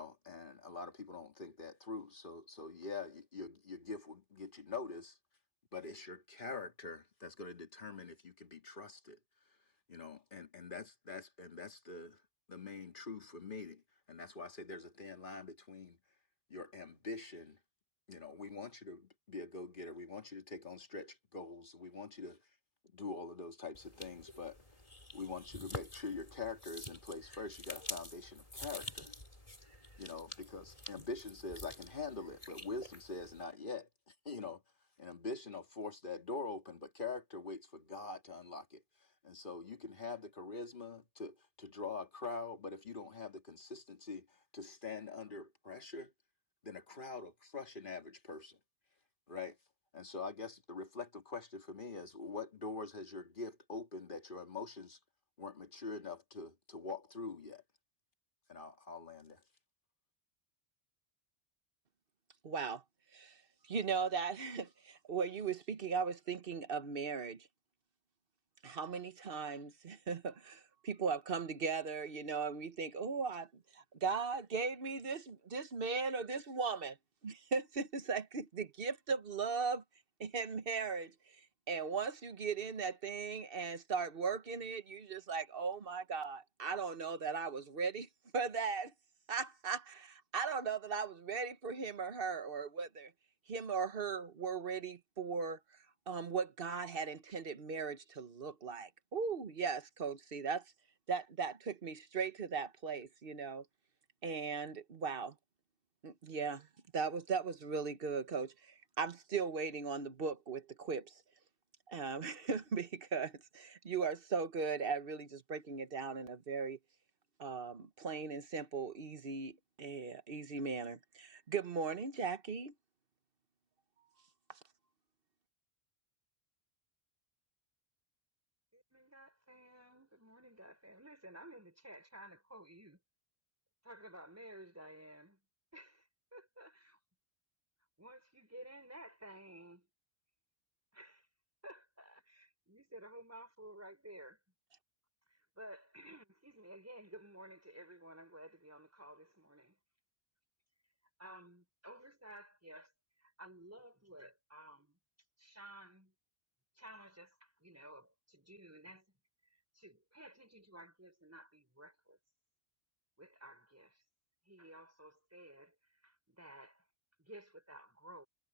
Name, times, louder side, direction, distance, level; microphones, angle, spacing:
voice 1, 0.0-5.2 5.7-9.2 9.9-12.2 12.5-13.8 14.1-16.0 16.5-17.6 18.1-22.4 22.8-24.6 25.1-29.1 30.0-34.6 35.0-38.8 39.2-46.1 46.6-48.6 49.3-49.6 49.9-55.0 55.4-57.6 58.5-59.4, left 4 dB, 50° left, 2.4 m, -45 dB
sound 1, 23.7-33.4, left 1 dB, 35° left, 4.5 m, -49 dB
voice 2, 62.4-62.8 63.1-67.5 68.6-77.0 77.2-79.8 80.2-81.4 81.7-88.9 89.3-93.1 93.5-95.6 96.1-100.6 101.1-103.6 104.2-105.3 106.0-106.7 106.9-111.2 111.9-116.8 117.4-122.7 124.5-124.6, right 5 dB, 60° right, 1.4 m, -38 dB
voice 3, 128.7-133.0 133.8-135.4 135.7-137.0 138.0-139.9 140.9-141.3 141.6-144.4 145.3-149.8 151.2-152.9 153.2-155.0 155.4-156.1 156.7-159.0 159.5-162.2 163.2-164.0 164.5-166.9 167.2-168.3, right 1 dB, 15° right, 5.9 m, -54 dB
omnidirectional pair, 1.1 m